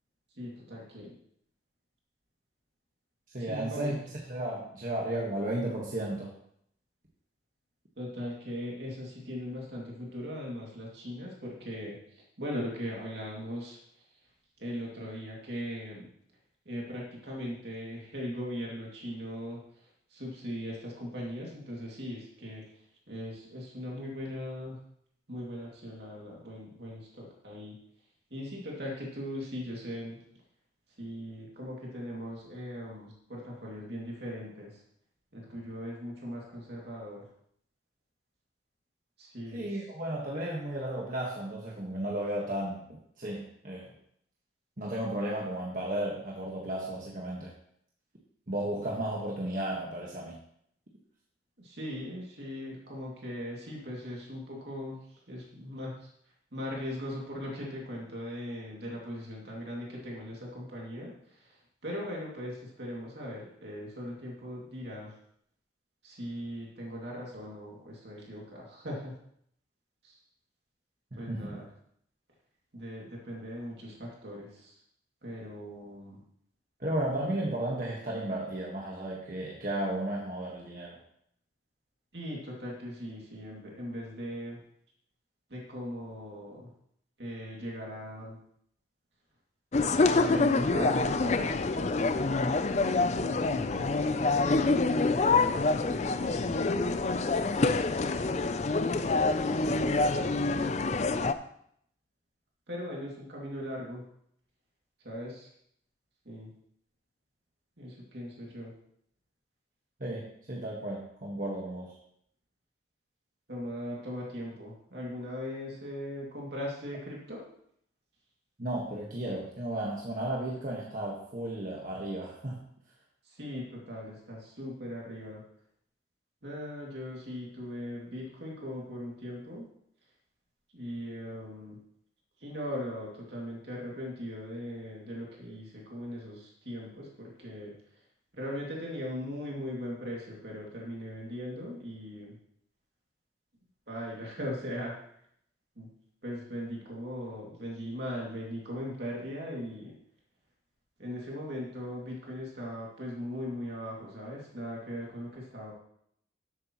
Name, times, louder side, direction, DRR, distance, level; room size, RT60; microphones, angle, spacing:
voice 1, 0.4-1.1 3.4-3.9 8.0-14.0 14.6-16.1 16.7-22.6 23.1-24.8 25.3-27.7 28.3-30.2 31.0-34.8 35.3-37.2 39.2-39.7 51.6-55.0 55.3-56.1 56.5-65.1 66.0-69.1 70.0-70.2 71.2-71.7 72.7-74.8 75.2-76.2 82.1-84.6 85.5-86.7 87.2-88.4 90.1-94.0 95.9-97.0 102.7-104.0 105.0-105.5 106.2-106.5 107.8-108.7 113.5-117.4 123.2-125.4 126.4-129.7 130.7-131.8 132.4-137.7 138.3-142.4 143.9-145.1 145.8-145.9 146.2-149.9 151.0-155.7, equal, 60° right, -3 dB, 2.4 m, -39 dB
voice 2, 3.3-4.0 4.3-6.3 39.5-42.9 43.2-43.9 44.8-47.5 48.5-50.4 71.1-71.6 76.8-81.0 110.0-111.9 118.6-122.6, right 1 dB, 45° right, -3 dB, 1.5 m, -34 dB
sound 1, 89.7-101.3, left 3 dB, 35° left, 0.4 m, -26 dB
12.0 x 8.2 x 3.0 m, 0.69 s
head